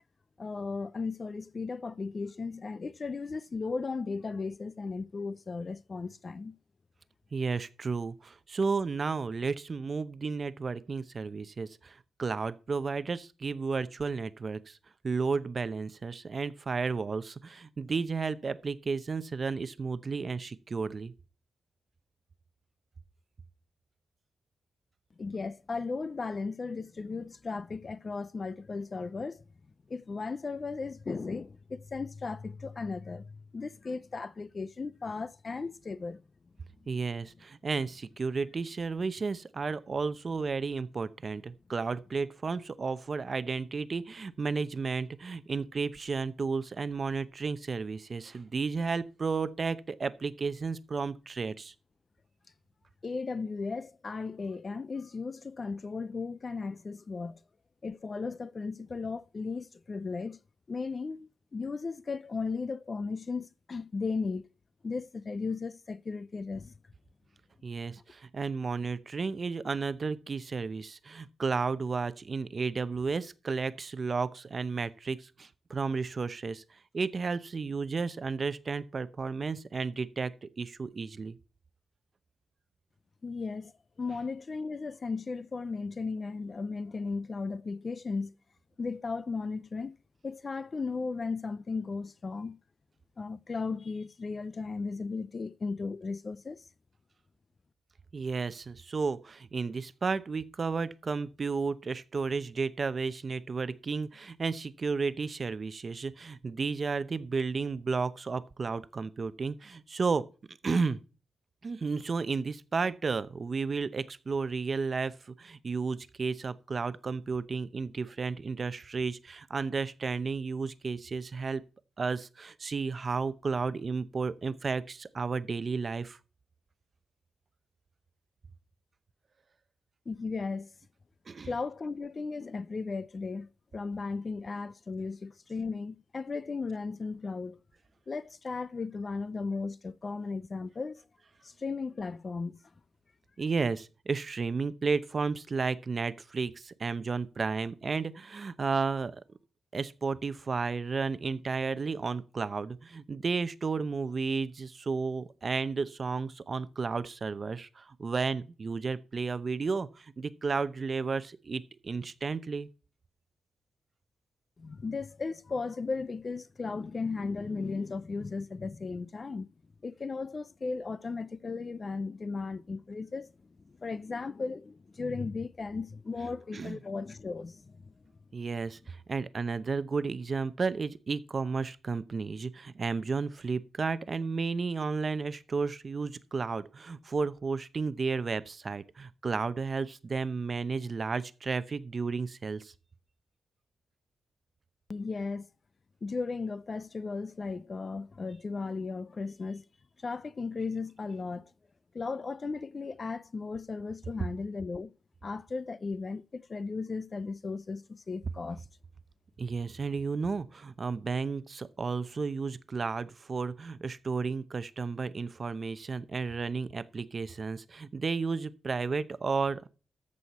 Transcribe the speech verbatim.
uh, I mean, sorry, speed up applications, and it reduces load on databases and improves uh, response time. Yes, true. So now let's move the networking services. Cloud providers give virtual networks, load balancers, and firewalls. These help applications run smoothly and securely. Yes, a load balancer distributes traffic across multiple servers. If one server is busy, it sends traffic to another. This keeps the application fast and stable. Yes, and security services are also very important. Cloud platforms offer identity management, encryption tools, and monitoring services. These help protect applications from threats. A W S IAM is used to control who can access what. It follows the principle of least privilege, meaning users get only the permissions they need. This reduces security risk. Yes, and monitoring is another key service. CloudWatch in A W S collects logs and metrics from resources. It helps users understand performance and detect issue easily. Yes, monitoring is essential for maintaining and uh, maintaining cloud applications. Without monitoring, it's hard to know when something goes wrong. Uh, cloud gives real time visibility into resources. Yes, so in this part we covered compute, storage, database, networking, and security services. These are the building blocks of cloud computing. So so in this part uh, we will explore real life use case of cloud computing in different industries. Understanding use cases help us see how cloud import affects our daily life. Yes, cloud computing is everywhere today, from banking apps to music streaming. Everything runs on cloud. Let's start with one of the most common examples streaming platforms. Yes, streaming platforms like Netflix, Amazon Prime, and uh, Spotify run entirely on cloud. They store movies, show, and songs on cloud servers. When user play a video, the cloud delivers it instantly. This is possible because cloud can handle millions of users at the same time. It can also scale automatically when demand increases. For example, during weekends, more people watch shows. Yes, and another good example is e-commerce companies. Amazon, Flipkart, and many online stores use cloud for hosting their website. Cloud helps them manage large traffic during sales. Yes, during uh, festivals like uh, uh, Diwali or Christmas, traffic increases a lot. Cloud automatically adds more servers to handle the load. After the event, it reduces the resources to save cost. Yes, and you know, uh, banks also use cloud for storing customer information and running applications. They use private or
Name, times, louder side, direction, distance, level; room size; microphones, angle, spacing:
voice 1, 0.4-6.5 25.2-29.4 29.9-36.2 53.0-57.4 57.8-60.4 60.7-64.5 64.8-66.7 83.2-83.7 84.0-88.3 88.8-89.9 90.2-92.6 93.2-96.6 130.1-130.7 131.4-137.6 138.1-141.0 141.4-142.6 164.6-169.5 169.8-173.3 173.6-177.9 194.9-195.5 196.0-199.6 200.0-201.5 201.9-204.9 205.2-208.6, left 4 dB, 40° left, 0.4 m, -36 dB
voice 2, 7.3-14.8 15.0-21.1 36.9-51.7 67.6-81.4 98.1-110.2 110.6-111.0 111.6-121.6 122.0-126.2 131.3-131.6 143.4-149.2 149.7-162.7 176.5-176.8 178.3-192.7 209.4-219.7, right 4 dB, 40° right, 0.7 m, -33 dB
14.0 x 6.4 x 4.2 m
cardioid pair, 105°, 0 cm